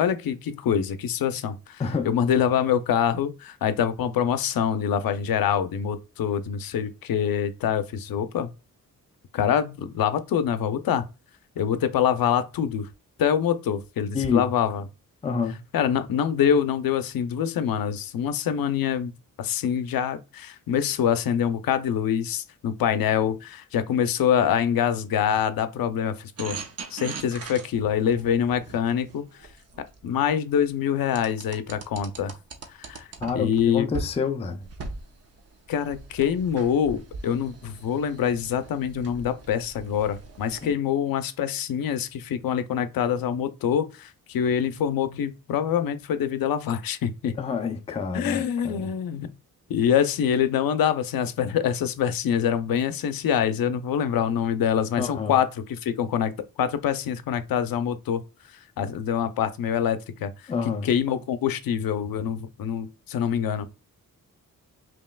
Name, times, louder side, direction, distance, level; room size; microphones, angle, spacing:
voice 1, 0.0-8.5 9.3-11.0 11.6-12.9 13.2-14.8 15.7-19.1 19.4-26.6 26.9-29.3 30.0-32.3 32.8-33.1 33.3-33.9 35.7-47.3 48.1-49.3 49.7-56.3 56.6-58.2 58.8-60.5 60.8-63.7, left 8 dB, 80° left, 0.6 m, -25 dB
voice 2, 14.1-14.5 15.2-15.6 33.2-34.7 40.6-40.7 47.3-48.9 55.0-55.4 60.5-60.9, left 5 dB, 20° left, 0.3 m, -28 dB
sound 1, 26.4-30.3 31.1-33.6 33.9-34.1 34.6-40.7, right 4 dB, 45° right, 0.7 m, -40 dB
5.3 x 3.0 x 2.3 m
wide cardioid pair, 180°, 35 cm